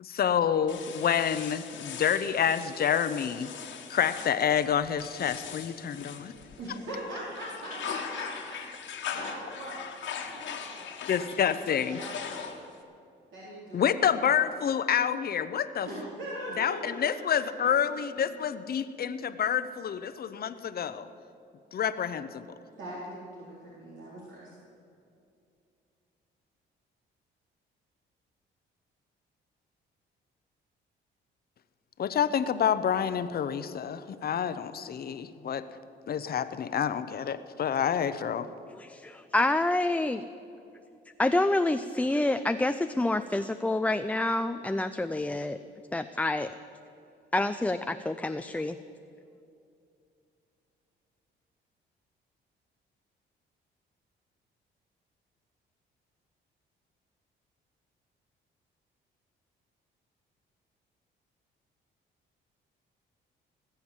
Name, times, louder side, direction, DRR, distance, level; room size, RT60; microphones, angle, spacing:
voice 1, 0.0-3.5 3.9-6.3 11.1-12.0 13.7-15.9 16.6-21.1 21.7-22.4 32.0-35.6 36.1-38.5, left 8 dB, 50° left, 12 dB, 0.8 m, -28 dB
sound 1, 0.7-6.9 7.2-12.8, left 8 dB, 75° left, 1.6 m, -40 dB
voice 2, 6.6-8.6 9.1-10.9 11.8-12.5 13.3-14.1 15.9-17.6 18.0-18.3 22.8-24.5, right 1 dB, 75° right, -7 dB, 3.7 m, -41 dB
voice 3, 38.7-40.2 41.2-45.6 45.9-46.5 47.3-48.8, left 2 dB, 5° left, 9 dB, 0.4 m, -27 dB
19.0 x 8.0 x 7.4 m, 2.6 s
cardioid pair, 90°, 20 cm